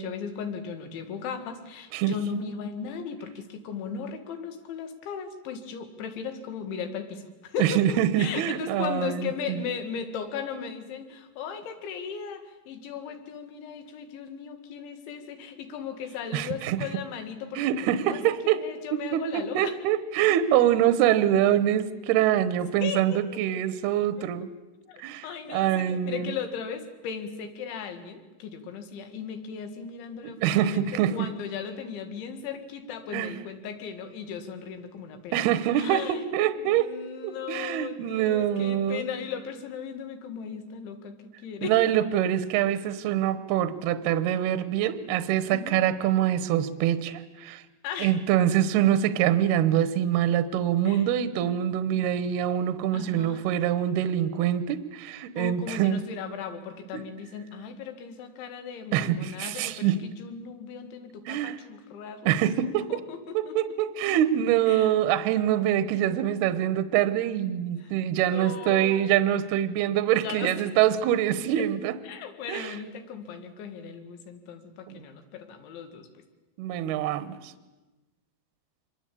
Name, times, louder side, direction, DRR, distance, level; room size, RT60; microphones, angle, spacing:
voice 1, 0.0-17.6 17.9-19.7 22.8-23.2 23.5-23.6 24.9-35.5 35.8-36.2 36.6-41.2 41.4-41.8 45.5-45.8 47.8-48.2 50.9-51.1 51.9-52.1 52.9-53.5 55.4-62.3 62.9-63.6 64.7-64.9 67.8-67.9 68.3-69.2 70.2-70.5 72.1-76.1, left 7 dB, 80° left, 8 dB, 4.3 m, -37 dB
voice 2, 1.9-2.4 7.6-9.6 16.3-16.8 17.6-18.6 18.9-24.5 25.0-26.3 30.2-31.3 33.1-33.3 35.3-36.9 37.2-39.1 41.6-47.6 48.0-56.0 56.9-57.0 58.9-60.0 61.3-61.6 62.3-63.0 63.3-71.9 72.5-72.8 74.9-75.1 76.6-77.5, right 11 dB, 70° right, 12 dB, 2.7 m, -25 dB
26.5 x 22.0 x 8.5 m, 1.1 s
omnidirectional pair, 5.4 m